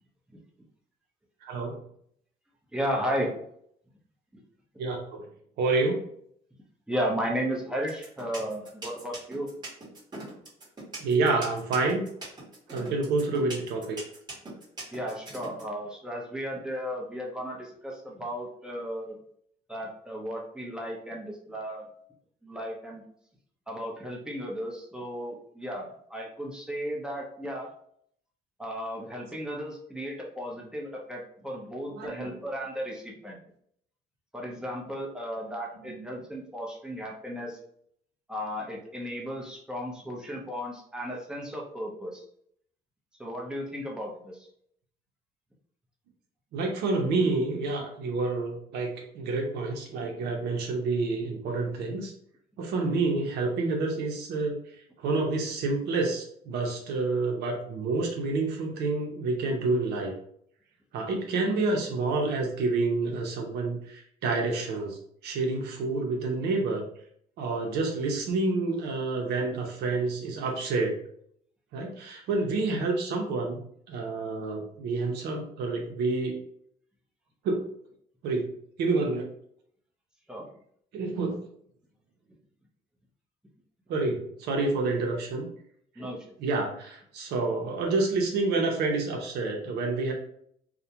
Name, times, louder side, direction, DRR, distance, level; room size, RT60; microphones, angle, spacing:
voice 1, 1.4-1.8 4.8-5.3 5.6-6.0 11.0-12.0 12.7-14.0 31.8-32.3 35.8-36.0 46.5-52.1 52.6-54.6 55.0-60.1 60.9-66.9 67.4-71.0 71.7-73.6 73.9-76.4 77.4-77.7 78.2-78.5 78.8-79.3 80.9-81.4 83.9-85.5 86.4-90.1, right 3 dB, 75° right, 1 dB, 0.6 m, -28 dB
voice 2, 2.7-3.3 6.9-9.5 14.9-19.2 19.7-21.8 22.4-23.0 23.7-27.7 28.6-33.4 34.3-37.6 38.3-42.2 43.2-44.5 80.3-80.4 86.0-86.3, equal, 5° right, -2 dB, 0.7 m, -34 dB
sound 1, 7.9-15.6, right 2 dB, 25° right, 1.1 m, -40 dB
2.4 x 2.1 x 2.8 m, 0.66 s
cardioid pair, 110°, 17 cm